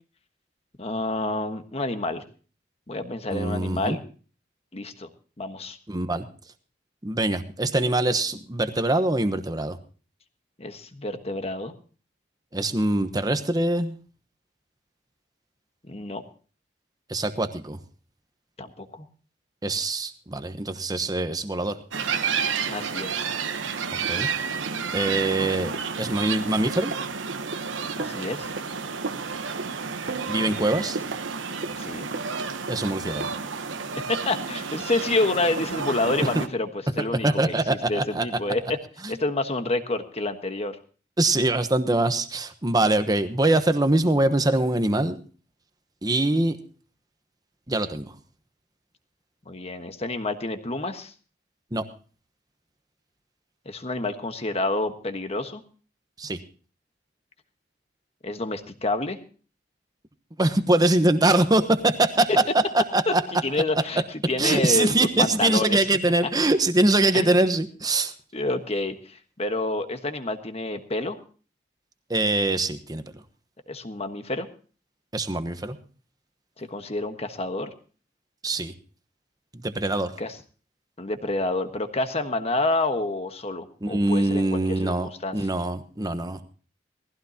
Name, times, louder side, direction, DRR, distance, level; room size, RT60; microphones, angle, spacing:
voice 1, 0.8-2.2 2.9-4.0 4.7-5.1 5.4-5.8 10.6-11.7 15.8-16.2 18.6-19.0 22.6-23.3 28.0-28.5 31.7-32.1 33.9-38.8 39.1-40.8 49.5-51.1 53.6-55.6 58.2-59.2 62.3-62.4 63.1-65.9 67.1-67.4 68.3-71.2 73.7-74.5 76.6-77.7 80.2-80.4 81.0-84.9 85.2-85.5, left 2 dB, 35° left, 8 dB, 1.4 m, -28 dB
voice 2, 3.3-4.0 5.9-6.2 7.0-9.8 12.5-13.9 17.1-17.8 19.6-21.7 24.1-24.3 24.9-25.7 26.0-26.9 30.3-31.0 32.7-33.3 36.2-36.4 37.2-38.3 39.0-39.2 41.2-45.2 46.0-46.6 47.7-48.1 51.7-51.8 56.2-56.4 60.4-62.3 62.9-63.2 64.4-68.1 72.1-73.0 75.1-75.8 78.4-78.7 79.5-80.1 83.8-86.5, right 2 dB, 20° right, 10 dB, 1.0 m, -23 dB
sound 1, 21.9-36.5, right 5 dB, 85° right, 1.0 m, -31 dB
sound 2, 25.7-25.8 26.9-27.6 28.0-28.2 28.6-28.7 29.1-29.2 29.6-29.7 30.1-30.7 31.1-31.2 31.6-31.7 32.1-32.3 32.7-32.8 33.2-33.3 33.9-34.0, right 3 dB, 55° right, 0.8 m, -35 dB
19.0 x 15.5 x 2.8 m, 0.39 s
head